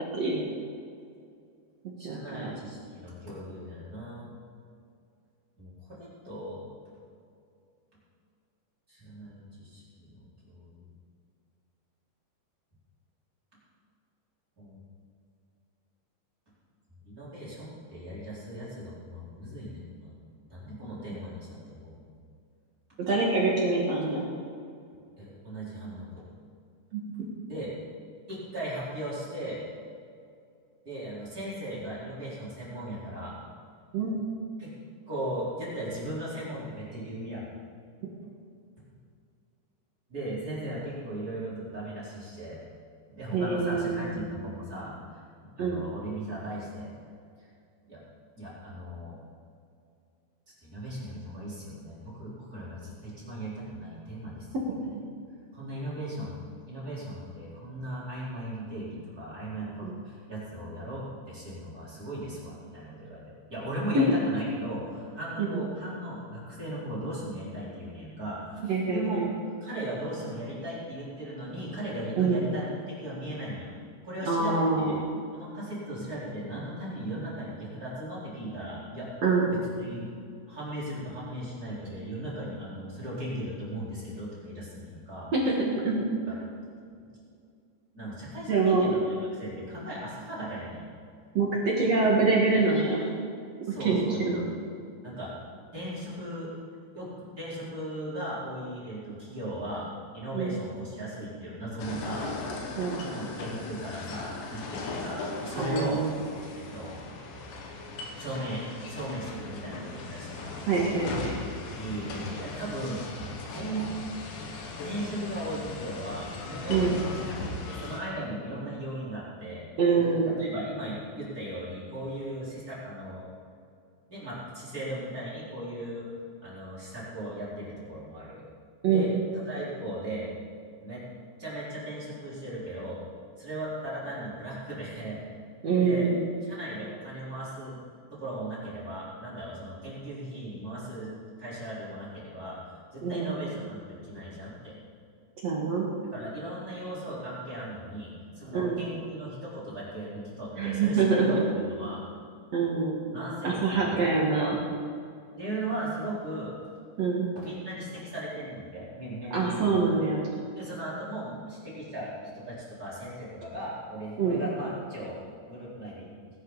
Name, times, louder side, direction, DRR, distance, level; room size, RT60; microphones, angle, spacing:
voice 1, 0.1-0.4 2.0-2.5 23.1-24.2 26.9-27.0 33.9-34.2 43.3-44.2 45.6-45.8 59.8-59.9 65.4-65.5 68.7-69.3 72.2-72.4 74.3-75.0 79.2-79.5 85.3-86.1 88.5-89.0 91.3-93.1 93.7-94.3 100.3-100.6 102.8-103.0 105.5-106.2 110.7-111.3 116.7-117.0 119.8-120.3 128.8-129.1 135.6-136.2 143.0-143.3 145.4-145.9 148.5-148.8 150.6-151.4 152.5-153.2 153.4-154.6 157.0-157.3 159.3-160.2 164.2-164.4, right 4 dB, 50° right, -3 dB, 2.3 m, -25 dB
voice 2, 2.0-4.3 5.6-6.6 8.9-10.2 10.5-10.9 14.6-14.8 17.0-20.1 20.5-22.0 25.2-26.2 27.5-27.7 28.3-29.6 30.8-33.4 34.6-34.7 35.1-37.5 40.1-42.6 43.1-46.9 47.9-48.0 48.3-49.2 50.6-54.5 55.5-63.2 63.5-69.2 69.6-73.7 74.0-75.0 75.3-79.1 79.5-80.1 80.5-85.3 86.3-86.4 87.9-90.9 93.6-94.5 95.0-95.4 95.7-96.5 96.9-99.9 100.1-102.3 103.0-106.0 106.5-106.9 108.2-110.6 111.8-113.9 114.8-117.2 117.4-119.6 120.4-123.2 124.1-126.1 126.4-128.4 128.9-129.1 129.5-130.3 130.8-131.0 131.4-133.0 133.4-135.2 135.8-136.1 136.5-137.8 138.1-141.1 141.4-142.6 142.9-144.7 146.1-152.0 153.1-154.6 155.4-156.5 157.3-160.1 160.6-165.2 165.5-166.1, right 1 dB, 20° right, -9 dB, 4.4 m, -37 dB
sound 1, 101.8-118.0, left 3 dB, 80° left, 3.7 m, -38 dB
19.5 x 12.0 x 4.1 m, 2.3 s
omnidirectional pair, 4.9 m